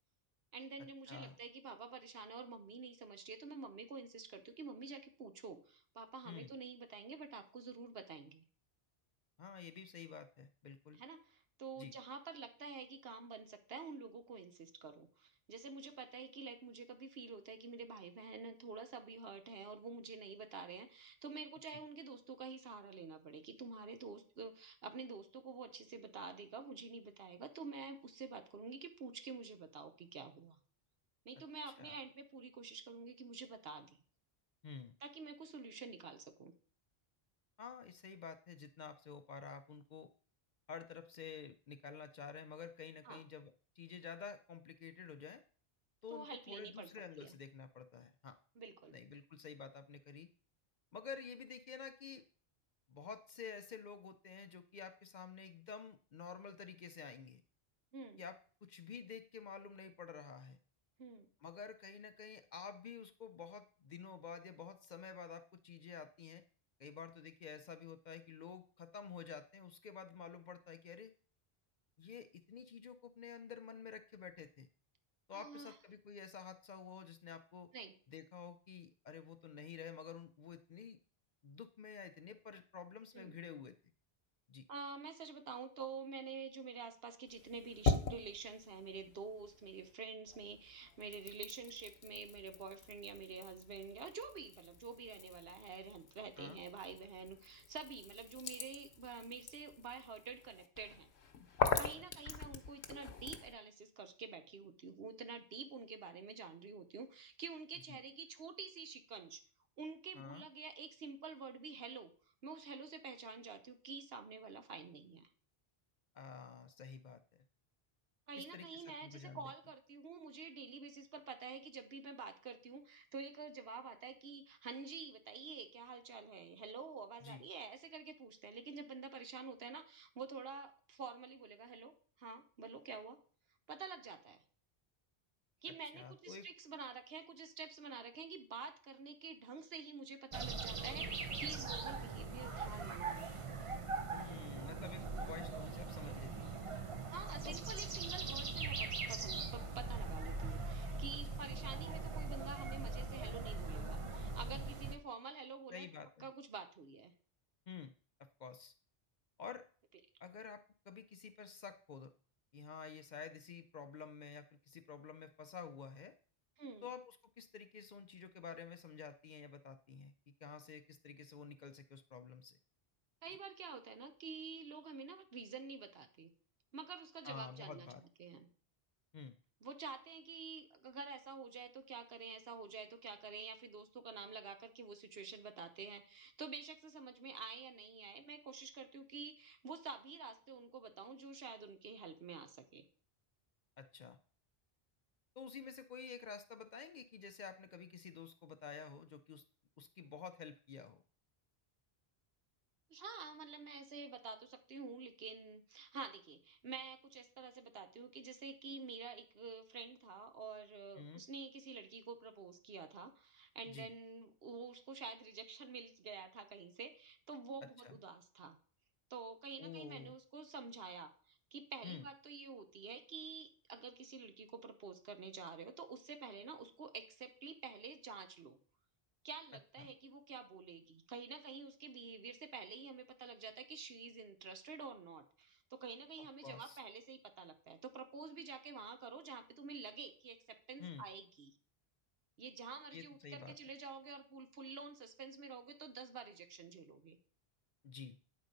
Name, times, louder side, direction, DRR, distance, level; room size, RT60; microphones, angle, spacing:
voice 1, 0.5-8.4 10.9-30.6 31.2-34.0 35.0-36.5 43.0-43.2 46.1-46.9 47.2-47.3 48.6-49.0 57.9-58.2 61.0-61.3 75.3-75.7 77.7-78.0 83.1-83.4 84.7-101.1 101.8-109.4 109.8-112.1 112.4-115.3 118.3-133.2 133.7-134.4 135.6-143.3 147.1-155.9 156.2-157.1 166.6-166.9 173.2-176.3 176.7-177.9 178.2-178.5 179.6-192.9 202.9-218.6 219.1-228.6 229.2-241.6 242.4-247.2, right 5 dB, 75° right, 8 dB, 1.1 m, -49 dB
voice 2, 1.1-1.4 6.2-6.5 9.4-11.0 11.8-11.9 21.7-21.8 31.7-32.0 34.6-34.9 37.6-40.1 40.7-45.4 46.0-48.4 48.9-50.3 50.9-52.2 52.9-57.4 58.2-60.6 61.4-66.4 66.8-71.1 72.0-74.7 75.3-77.7 78.1-81.0 81.4-83.8 84.5-84.6 96.4-96.6 102.0-102.1 107.9-108.0 110.1-110.5 116.1-117.4 118.4-119.5 127.2-127.4 135.9-136.5 144.1-146.7 147.4-147.6 151.3-151.4 155.7-156.3 157.7-157.9 158.2-158.7 159.4-159.6 160.2-162.1 162.5-166.1 166.8-170.1 170.4-172.6 177.2-178.0 179.1-179.4 193.8-194.2 195.4-199.4 199.8-201.0 211.0-211.2 213.7-213.9 217.8-217.9 219.6-220.1 221.8-222.0 229.8-229.9 236.2-236.8 240.8-241.1 242.9-243.5 247.8-248.2, left 6 dB, 55° left, 9 dB, 0.6 m, -50 dB
sound 1, 87.3-89.9 90.3-103.5, left 5 dB, 85° left, 1.1 m, -42 dB
sound 2, 140.3-155.0, right 4 dB, 40° right, 0.6 m, -41 dB
9.4 x 3.9 x 5.1 m, 0.43 s
omnidirectional pair, 1.0 m